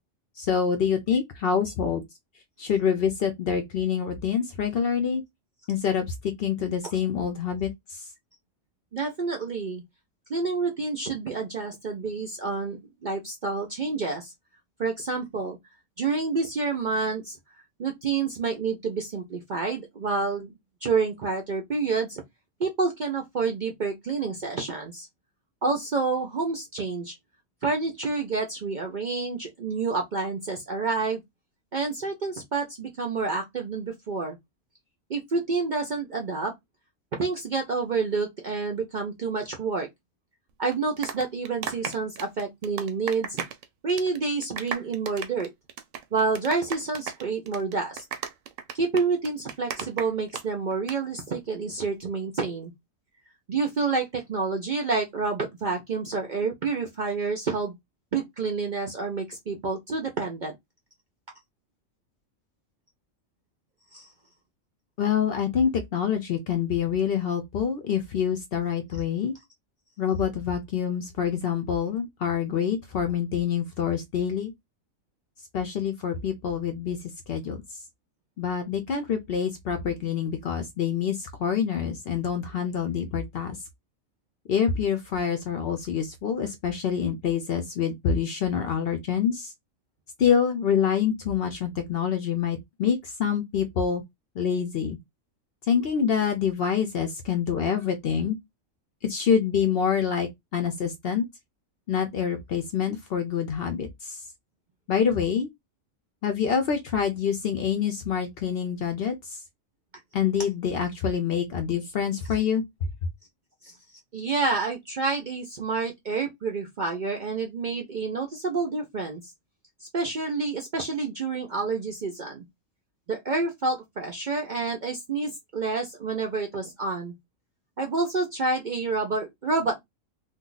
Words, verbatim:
So, do you think households should revisit their cleaning routines regularly instead of sticking to the same old habits? Definitely. Cleaning routines should be adjusted based on lifestyle changes. For example, during busier months, routines might need to be simplified, while during quieter periods, people can afford deeper cleaning sessions. Also, homes change. Furniture gets rearranged, new appliances arrive, and certain spots become more active than before. If routine doesn't adapt, things get overlooked and become too much work. I've noticed that even seasons affect cleaning needs. Rainy days bring in more dirt, while dry seasons create more dust. Keeping routines flexible makes them more realistic and easier to maintain. Do you feel like technology like robot vacuums or air purifiers help with cleanliness or makes people too dependent? Well, I think technology can be really helpful if used the right way. Robot vacuums, for example, are great for maintaining floors daily, especially for people with busy schedules. But they can't replace proper cleaning because they miss corners and don't handle deeper tasks. Air purifiers are also useful, especially in places with pollution or allergens. Still, relying too much on technology might make some people lazy. Thinking the devices can do everything, it should be more like an assistant, not a replacement for good habits. By the way, have you ever tried using any smart cleaning gadgets? And did they actually make a difference for you? Yeah, I tried a smart air purifier and it made a noticeable difference, especially especially during allergy season. The air felt fresher and I sneezed less whenever it was on. I've also tried a robot robot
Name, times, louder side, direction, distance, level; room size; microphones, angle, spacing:
voice 1, 0.4-2.0 2.6-5.2 5.7-8.0 65.0-69.4 70.0-74.5 75.5-77.0 77.3-77.6 78.4-83.6 84.5-89.5 90.2-94.0 94.4-95.0 95.7-98.4 99.0-101.3 101.9-104.2 104.9-105.5 106.2-109.2 110.1-112.6, left 7 dB, 60° left, 0.7 m, -26 dB
voice 2, 8.9-9.8 10.3-14.3 14.8-15.6 16.0-17.4 17.8-20.5 20.8-22.2 22.6-25.1 25.6-27.1 27.6-31.2 31.7-34.4 35.1-36.5 37.2-39.9 40.6-43.4 43.8-45.5 46.1-48.0 48.7-52.7 53.5-57.7 58.1-60.6 63.9-64.1 110.4-110.5 112.2-112.4 113.6-113.7 114.1-119.2 119.8-122.4 123.1-127.1 127.8-129.8, right 4 dB, 50° right, 0.5 m, -28 dB
sound 1, 40.7-43.6 43.9-44.2 44.4-50.4 50.7-51.0, right 8 dB, 75° right, 0.9 m, -35 dB
2.6 x 2.3 x 3.8 m
omnidirectional pair, 1.4 m